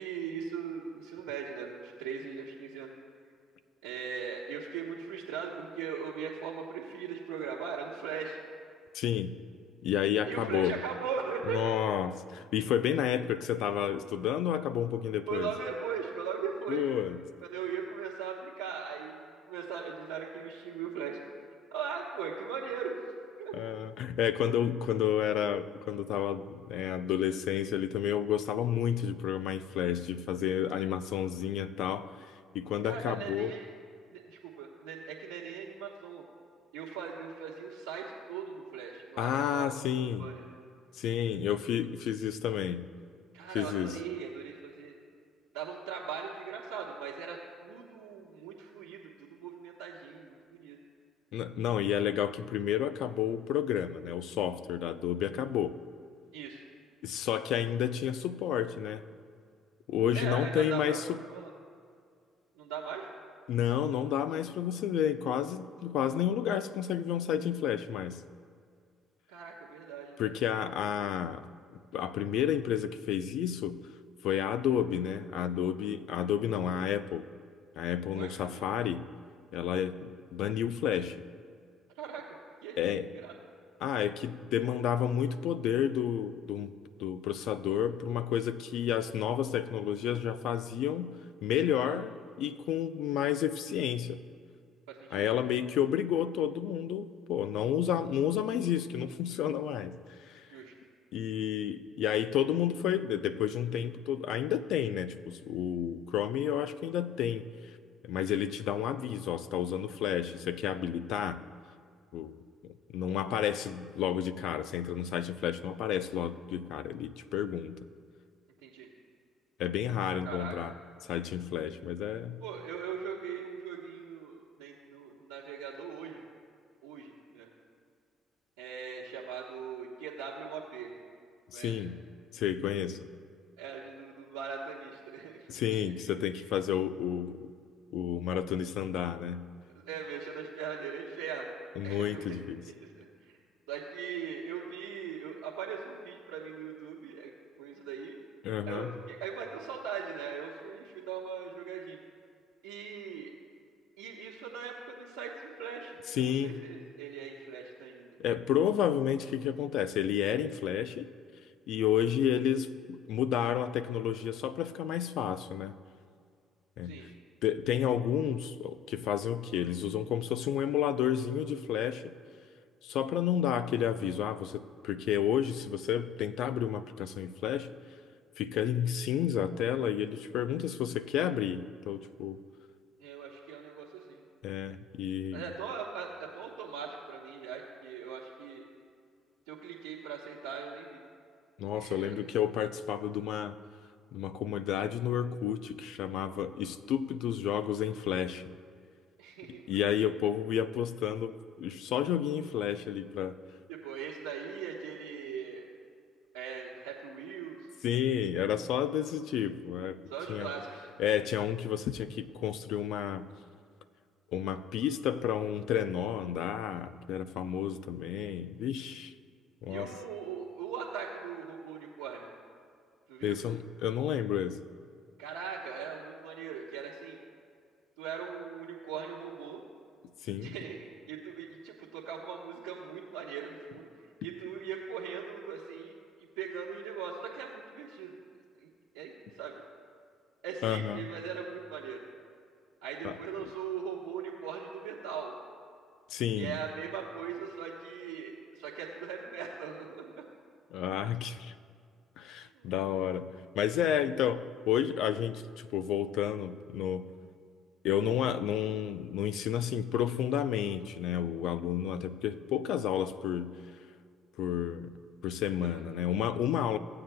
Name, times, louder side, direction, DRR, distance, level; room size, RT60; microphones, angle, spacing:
voice 1, 0.0-2.9 3.8-8.4 10.3-11.8 15.3-16.9 17.4-21.2 21.7-23.0 23.4-23.6 24.4-24.5 32.8-33.6 34.1-36.2 36.7-39.8 40.2-40.4 43.3-45.0 45.5-50.8 56.3-56.6 60.1-61.0 61.3-61.5 62.6-63.1 69.3-70.2 78.1-78.6 82.0-82.3 82.6-82.8 83.2-83.3 91.7-92.0 94.9-95.2 100.5-100.7 118.6-118.9 120.2-120.5 122.4-126.2 126.8-127.5 128.6-130.9 131.5-131.8 133.6-135.6 139.8-141.5 141.8-142.4 142.8-143.4 143.7-147.3 147.6-148.2 148.7-152.0 152.6-153.3 154.0-158.2 166.8-167.1 183.0-184.2 185.3-188.6 189.5-191.0 191.8-192.1 199.2-199.8 203.7-205.6 206.3-207.7 210.1-210.9 219.7-222.3 223.1-223.4 225.2-227.2 228.0-229.6 230.4-233.9 234.2-236.0 236.4-238.2 238.6-238.7 238.9-239.6 240.4-242.0 242.8-245.3 246.4-250.2 252.5-252.7 265.6-265.8, right 7 dB, 90° right, -6 dB, 1.0 m, -40 dB
voice 2, 8.9-9.4 9.8-10.8 11.5-15.5 16.7-17.2 23.5-32.1 32.5-33.5 39.2-40.3 41.0-42.9 43.5-44.0 51.3-55.7 57.0-59.0 59.9-61.2 63.5-68.2 70.2-71.5 71.9-73.8 74.2-77.3 77.8-79.1 79.5-81.2 82.8-83.1 83.8-86.7 87.0-94.2 95.1-100.0 100.2-100.5 101.1-107.5 108.0-111.4 112.1-112.4 112.9-117.8 119.6-120.7 121.1-122.4 131.5-132.0 132.3-133.0 135.5-137.5 137.9-139.5 141.8-142.6 148.4-148.9 156.1-156.5 158.2-161.1 161.7-165.7 166.8-167.1 167.4-172.1 172.8-177.7 178.4-182.4 184.4-185.4 191.6-193.6 194.1-198.4 199.7-203.3 207.8-210.0 210.3-210.5 211.0-213.3 214.3-219.1 219.6-219.9 223.2-224.6 230.2-230.6 240.6-241.1 243.0-243.2 246.1-246.6 250.7-251.5 252.2-253.3 253.6-257.1 257.8-263.6 264.4-264.9 265.2-266.8, left 10 dB, 70° left, 12 dB, 0.4 m, -31 dB
17.5 x 7.7 x 2.2 m, 2.2 s
hypercardioid pair, 55°, 0 cm